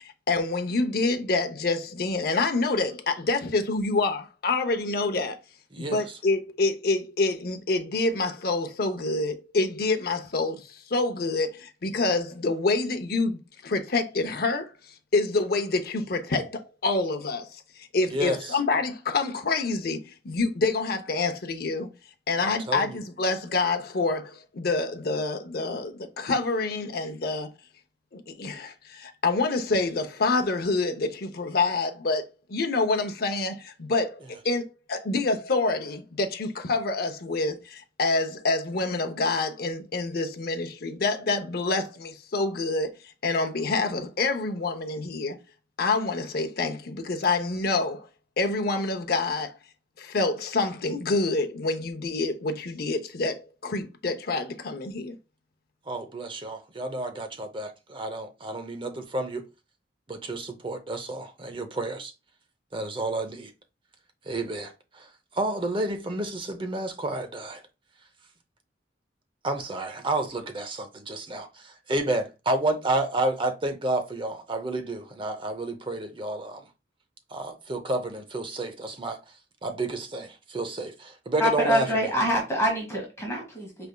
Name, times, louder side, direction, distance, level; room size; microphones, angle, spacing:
voice 1, 0.0-5.4 5.8-14.7 15.1-21.9 22.3-27.5 28.1-42.9 43.2-45.4 45.8-48.1 48.4-49.5 50.0-55.2, left 3 dB, 55° left, 0.7 m, -27 dB
voice 2, 18.1-18.6 22.4-23.0 55.9-59.4 60.1-62.1 62.7-63.5 64.3-65.1 65.3-67.6 69.4-76.6 77.3-79.2 79.6-82.1, right 2 dB, 30° right, 0.7 m, -30 dB
voice 3, 81.4-83.9, equal, 15° left, 1.2 m, -25 dB
4.9 x 3.4 x 2.2 m
head